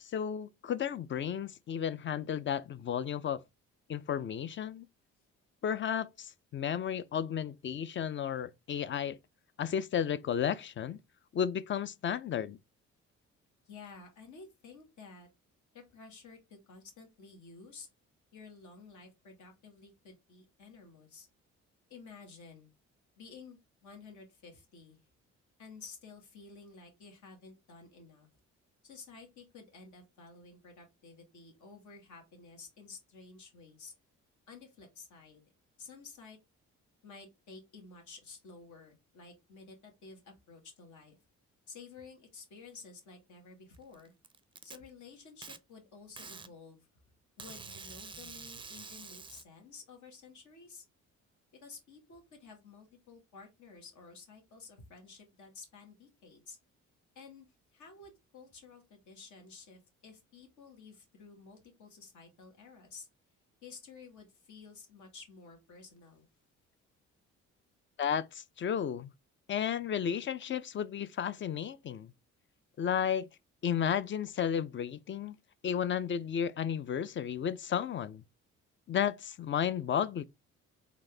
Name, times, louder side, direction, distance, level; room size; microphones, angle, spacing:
voice 1, 0.0-3.4 3.9-4.9 5.6-9.2 9.6-11.0 11.3-12.6 68.0-69.1 69.5-72.1 72.8-73.3 73.6-75.4 75.6-78.2 78.9-80.2, left 8 dB, 40° left, 0.4 m, -33 dB
voice 2, 13.7-15.3 15.7-17.9 18.3-21.3 21.9-22.7 23.2-25.0 25.6-28.3 28.8-33.9 34.5-35.4 35.8-36.4 37.0-41.2 41.7-44.1 44.6-46.9 47.4-50.8 51.5-56.6 57.2-63.1 63.6-66.3, left 4 dB, 75° left, 1.7 m, -52 dB
Packing tape duct tape, 43.7-44.8 45.4-45.6 46.2-46.5 47.4-49.4, right 4 dB, 15° right, 0.4 m, -47 dB
4.1 x 2.8 x 3.3 m
cardioid pair, 90°, 30 cm